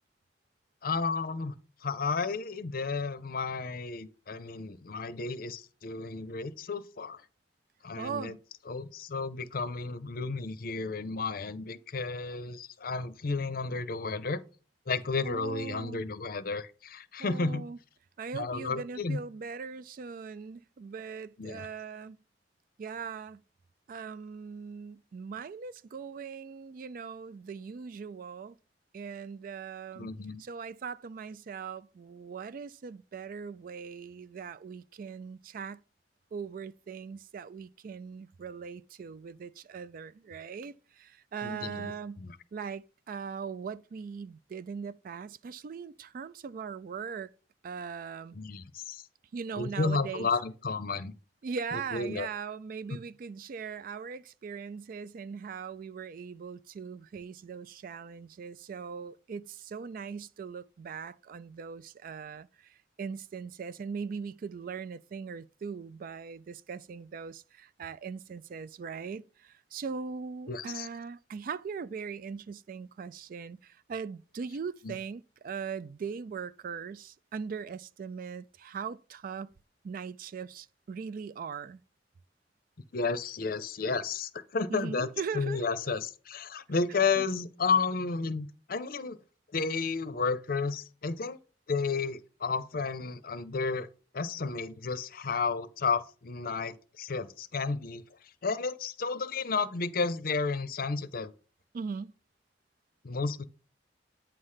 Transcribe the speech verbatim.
Um, hi there. My, I mean, my day is doing great so far. And Oh, it's also becoming gloomy here in my end because I'm feeling under the weather, like literally under oh, the weather. oh. I hope How you're about gonna you? feel better soon. But Yeah. uh, yeah, um, mine is going, you know, the usual. And um, Mhm. so I thought to myself, what is a better way that we can chat over things that we can relate to with each other, right? Yes. Um, like uh, what we did in the past, especially in terms of our work. Um, Yes. you know, We do have a lot nowadays, in common. We yeah, do know. yeah. Maybe we could share our experiences and how we were able to face those challenges. So it's so nice to look back on those uh, instances, and maybe we could learn a thing or two by discussing those uh, instances, right? So Yes. uh, I have here a very interesting question. Uh, do you think uh, day workers underestimate how tough night shifts really are? Yes, yes, yes. Mhm. That's two yeses. Because um I mean they workers I think they often underestimate just how tough night shifts can be. And it's totally not because they're insensitive. Mhm. Most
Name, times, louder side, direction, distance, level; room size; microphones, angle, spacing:
voice 1, 0.8-1.5 1.8-7.2 7.8-8.3 8.7-14.4 14.9-17.6 18.3-19.2 21.4-21.7 30.0-30.4 41.4-41.9 42.2-42.4 48.3-49.0 49.6-51.1 51.7-52.3 70.5-70.9 74.8-74.9 82.9-85.1 85.3-89.2 89.5-91.4 91.7-93.9 94.1-98.0 98.4-101.3 103.0-103.4, left 4 dB, 55° left, 0.6 m, -32 dB
voice 2, 8.0-8.4 15.2-16.0 17.2-17.8 18.2-22.2 22.8-23.4 23.9-28.6 28.9-30.1 30.4-35.8 36.3-42.2 42.5-47.3 47.6-48.4 49.3-50.3 51.4-79.5 79.8-81.8 84.7-85.7 87.2-87.3 101.7-102.1, right 6 dB, 50° right, 0.3 m, -40 dB
8.9 x 3.3 x 5.5 m
head